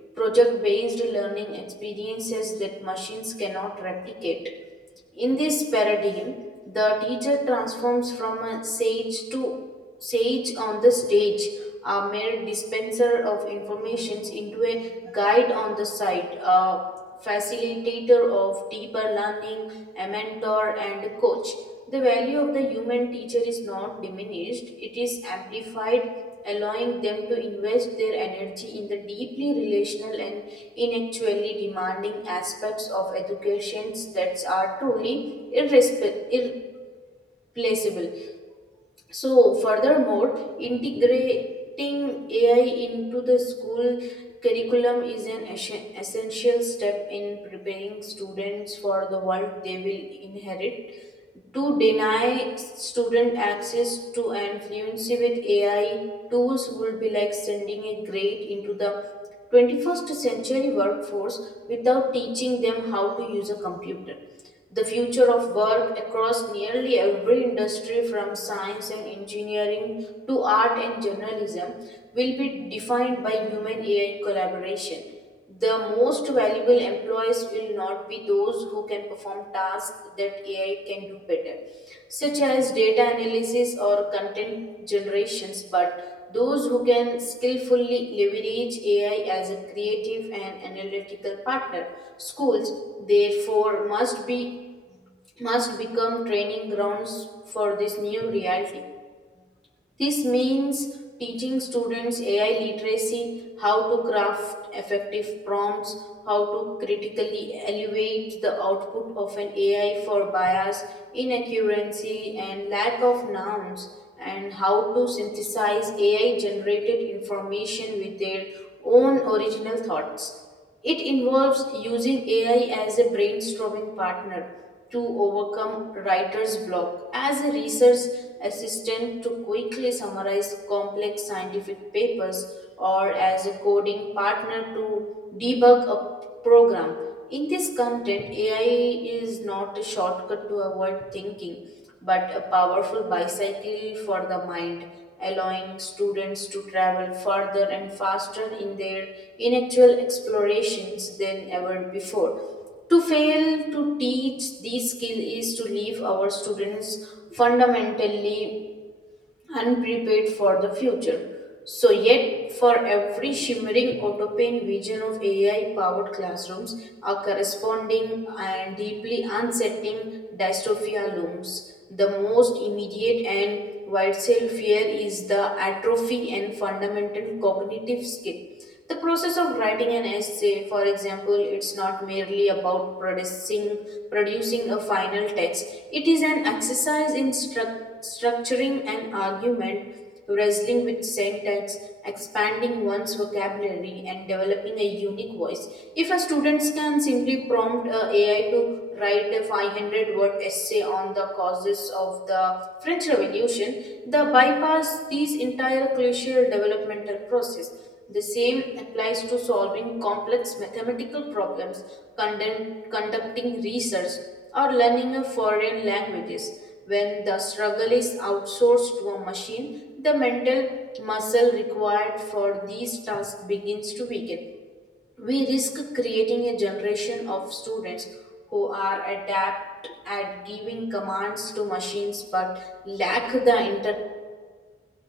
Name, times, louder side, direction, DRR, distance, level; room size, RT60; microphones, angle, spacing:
voice 1, 0.2-4.6 5.2-6.4 6.7-9.6 10.0-11.5 11.8-16.8 17.2-21.5 21.9-26.1 26.4-36.5 37.6-38.3 39.1-41.5 41.8-44.2 44.4-50.8 51.5-56.0 56.3-59.0 59.5-61.4 61.7-64.2 64.7-70.0 70.3-71.7 72.1-75.0 75.5-79.9 80.2-81.6 81.9-84.6 84.9-85.9 86.3-91.9 92.2-92.7 93.0-94.5 95.4-97.2 97.5-98.8 100.0-100.9 101.2-103.3 103.6-105.9 106.3-110.8 111.1-113.9 114.2-118.5 118.8-120.3 120.8-124.5 124.9-128.1 128.4-132.4 132.8-136.1 136.4-136.9 137.3-141.6 142.0-144.8 145.2-149.1 149.4-152.4 152.9-158.6 159.5-161.2 161.7-171.6 171.9-178.4 178.9-183.8 184.1-187.8 188.0-189.8 190.3-191.8 192.0-195.6 196.0-207.7 208.1-211.8 212.2-214.2 214.5-216.5 216.9-220.7 221.0-224.4 225.2-228.1 228.5-233.9, equal, ahead, -7 dB, 3.9 m, -24 dB
25.5 x 16.0 x 2.7 m, 1.5 s
head